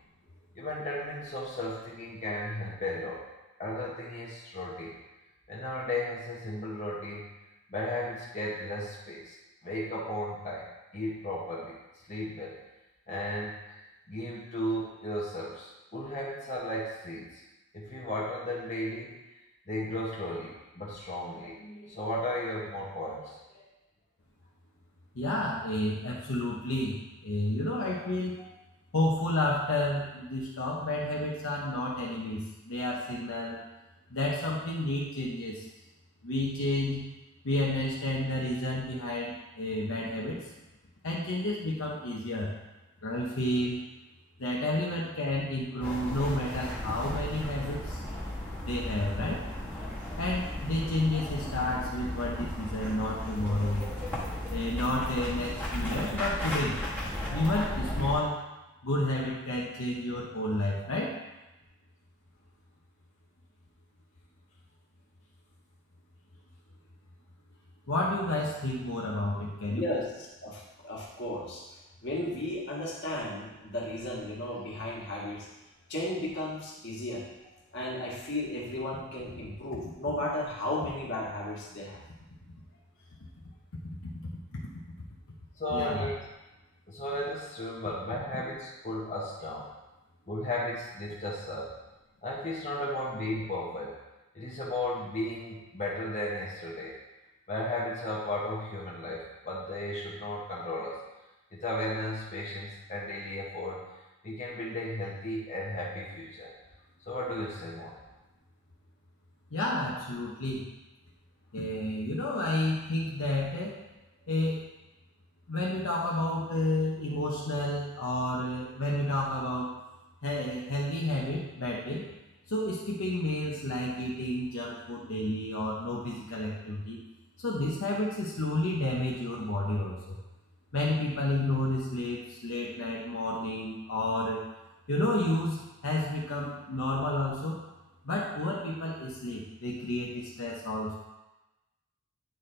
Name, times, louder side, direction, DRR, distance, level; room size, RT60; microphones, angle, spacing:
voice 1, 0.5-3.2 3.6-4.9 5.5-7.2 7.7-9.4 9.6-10.7 10.9-11.8 12.1-12.5 13.1-13.8 14.1-17.3 17.7-19.1 19.7-23.7 28.4-28.5 85.6-86.1 86.9-89.7 90.3-91.7 92.2-93.9 94.3-96.9 97.5-101.0 101.5-103.8 104.2-106.5 107.1-107.9, left 1 dB, 35° left, -6 dB, 1.0 m, -35 dB
voice 2, 25.1-28.4 28.9-33.6 34.1-35.7 36.2-37.1 37.4-40.5 41.0-42.5 43.0-43.8 44.4-48.0 48.6-49.4 50.2-53.9 54.5-56.8 57.3-58.4 58.8-61.2 67.9-69.8 84.5-84.6 85.7-86.1 109.5-110.6 111.5-113.8 114.3-114.6 115.5-119.7 120.2-122.0 122.5-127.0 127.4-130.2 130.7-134.4 134.9-137.6 138.0-140.9, left 1 dB, 70° left, -4 dB, 0.8 m, -31 dB
sound 1, 45.8-58.2, left 1 dB, 10° left, 1.2 m, -35 dB
voice 3, 69.7-71.6 72.0-75.5 75.9-77.2 77.7-82.0, left 1 dB, 50° left, -4 dB, 1.6 m, -35 dB
9.2 x 4.2 x 3.3 m, 1.0 s
head